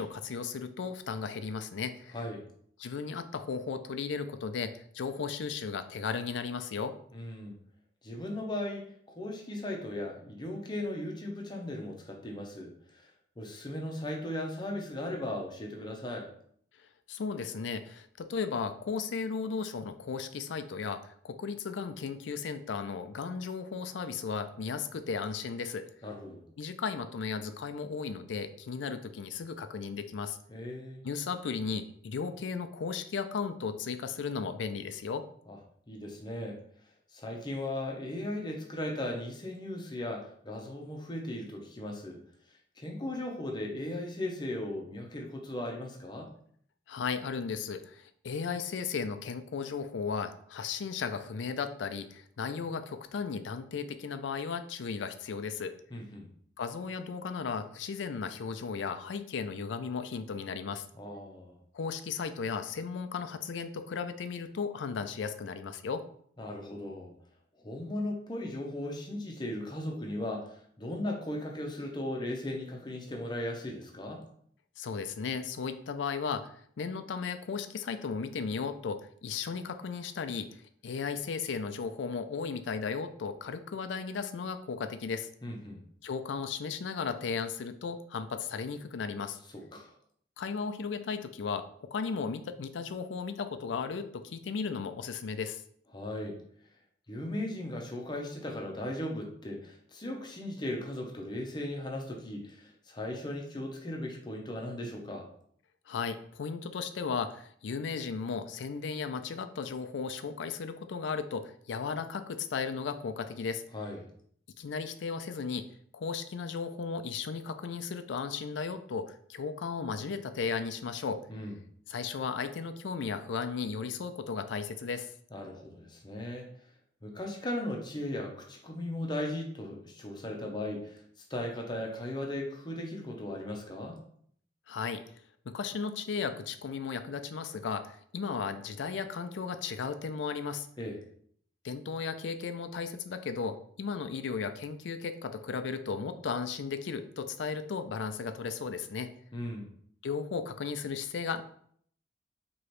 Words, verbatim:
を活用すると負担が減りますね。はい。自分に合った方法を取り入れることで情報収集が手軽になりますよ。うん。自分の場合、公式サイトや医療系の YouTube チャンネルも使っています。おすすめのサイトやサービスがあれば教えてください。そうですね。例えば、厚生労働省の公式サイトや国立がん研究センターのがん情報サービスは見やすくて安心です。なるほど。短いまとめや図解も多いので、気になるときにすぐ確認できます。へえ。ニュースアプリに医療系の公式アカウントを追加するのも便利ですよ。あ、いいですね。最近は エーアイ で作られた偽ニュースや画像も増えていると聞きます。健康情報で エーアイ 生成を見分けるコツはありますか？はい、あるんです。エーアイ 生成の健康情報は発信者が不明だったり、内容が極端に断定的な場合は注意が必要です。うんうん。画像や動画なら不自然な表情や背景の歪みもヒントになります。ああ。公式サイトや専門家の発言と比べてみると判断しやすくなりますよ。なるほど。本物っぽい情報を信じている家族には、どんな声かけをすると冷静に確認してもらいやすいですか？そうですね。そういった場合は、念のため公式サイトも見てみようと一緒に確認したり、エーアイ 生成の情報も多いみたいだよと軽く話題に出すのが効果的です。うんうん。共感を示しながら提案すると反発されにくくなります。そうか。会話を広げたいときは、他にも見た似た情報を見たことがあると聞いてみるのもおすすめです。はい。有名人が紹介してたから大丈夫って強く信じている家族と冷静に話すとき、最初に気をつけるべきポイントは何でしょうか？はい、ポイントとしては、有名人も宣伝や間違った情報を紹介することがあると柔らかく伝えるのが効果的です。はい。いきなり否定はせずに、公式な情報も一緒に確認すると安心だよと共感を交えた提案にしましょう。うん。最初は相手の興味や不安に寄り添うことが大切です。なるほどですね。昔からの知恵や口コミも大事と主張された場合、伝え方や会話で工夫できることはありますか？はい。昔の知恵や口コミも役立ちますが、今は時代や環境が違う点もあります。ええ。伝統や経験も大切だけど、今の医療や研究結果と比べるともっと安心できると伝えるとバランスが取れそうですね。うん。両方を確認する姿勢が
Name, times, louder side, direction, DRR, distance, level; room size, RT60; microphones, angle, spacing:
voice 1, 0.0-2.2 2.8-7.0 17.1-25.8 26.6-30.4 31.0-35.3 46.9-55.8 56.6-60.9 61.7-66.0 74.8-85.3 86.0-89.4 90.4-95.6 105.9-113.6 114.6-115.7 115.9-121.2 121.9-125.1 134.7-135.0 135.5-140.7 141.6-149.1 150.0-151.4, left 5 dB, 85° left, 10 dB, 0.4 m, -35 dB
voice 2, 7.1-7.6 8.0-8.9 9.1-13.1 13.4-16.3 26.0-26.4 30.5-31.0 35.5-35.6 35.9-36.6 37.1-42.2 42.8-46.3 55.9-56.3 60.9-61.6 66.4-67.1 67.6-74.2 85.4-85.8 89.5-89.9 95.9-96.4 97.1-105.3 113.7-114.1 121.3-121.5 125.3-126.5 127.0-134.0 140.8-141.0 149.3-149.7, left 1 dB, 25° left, 1 dB, 0.7 m, -37 dB
4.7 x 3.1 x 3.0 m, 0.62 s
head